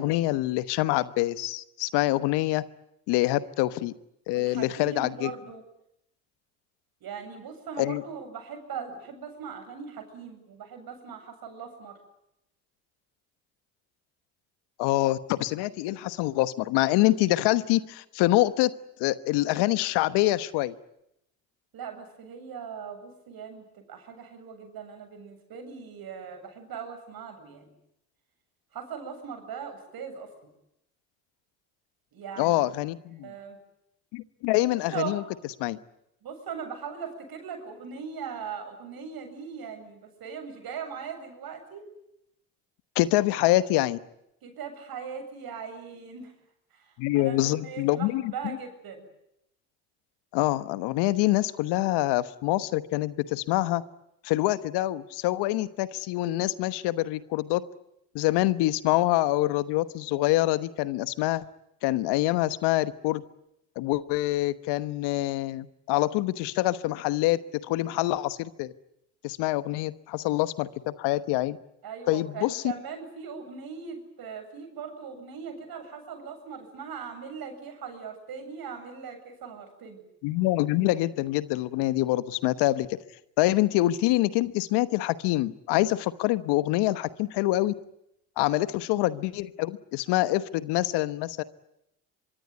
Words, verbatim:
أغنية لهشام عباس اسمها أغنية لإيهاب توفيق آه، لخالد حكيم عجاج. برضو. يعني بص انا آه، برضو بحب بحب اسمع اغاني حكيم وبحب اسمع حسن الاسمر. اه طب سمعتي ايه الحسن الاسمر مع ان انت دخلتي في نقطة آه، الاغاني الشعبية شوية. لا بس هي بص يعني بتبقى حاجة حلوة جدا، انا بالنسبة لي آه، بحب اوي اسمع له يعني. حسن الاسمر ده استاذ اصلا اه يعني. اغاني آه، ايه من بص اغانيه ممكن تسمعيه؟ بص انا بحاول افتكر لك اغنية اغنية دي يعني، بس هي مش جاية معايا دلوقتي. كتابي حياتي عين. كتاب حياتي يا عين. ايوه انا بالظبط الاغنية دي الاغنية. بحبها جدا. اه الاغنية دي الناس كلها في مصر كانت بتسمعها في الوقت ده، وسواقين التاكسي والناس ماشية بالريكوردات زمان بيسمعوها، او الراديوات الصغيرة دي كان اسمها كان ايامها اسمها ريكورد. وكان آه، على طول بتشتغل في محلات، تدخلي محل عصير ت- تسمعي اغنية حسن الاسمر كتاب حياتي يا عين. ايوه طيب وكان بصي. كمان في اغنيه، في برضو اغنيه كده لحسن الاسمر اسمها اعمل لك ايه حيرتني اعمل لك ايه سهرتني. آه، جميلة جدا جدا الأغنية دي برضو سمعتها قبل كده. طيب أنت قلتي لي إنك أنت سمعتي الحكيم، عايز أفكرك بأغنية الحكيم حلوة قوي، عملت له شهرة كبيرة قوي، اسمها افرض مثلا مثلا.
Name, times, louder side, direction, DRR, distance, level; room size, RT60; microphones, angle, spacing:
voice 1, 0.0-2.6 3.1-3.9 4.3-5.3 7.8-8.0 14.8-18.7 19.0-20.7 32.4-33.3 34.1-35.2 35.6-35.8 43.0-44.0 47.0-48.2 50.3-53.8 54.2-57.6 58.1-61.4 61.8-63.2 63.8-68.7 69.2-71.6 72.1-72.6 80.2-82.9 83.4-87.7 88.4-91.4, left 17 dB, 70° left, 15 dB, 1.2 m, -25 dB
voice 2, 4.3-5.6 7.0-12.0 21.7-27.7 28.7-30.5 32.1-32.8 33.2-33.6 34.9-35.2 36.2-41.8 44.4-46.3 46.7-49.1 71.8-80.0 88.5-88.7, right 6 dB, 55° right, 6 dB, 7.9 m, -40 dB
24.5 x 23.0 x 9.5 m, 0.81 s
hypercardioid pair, 60°, 42 cm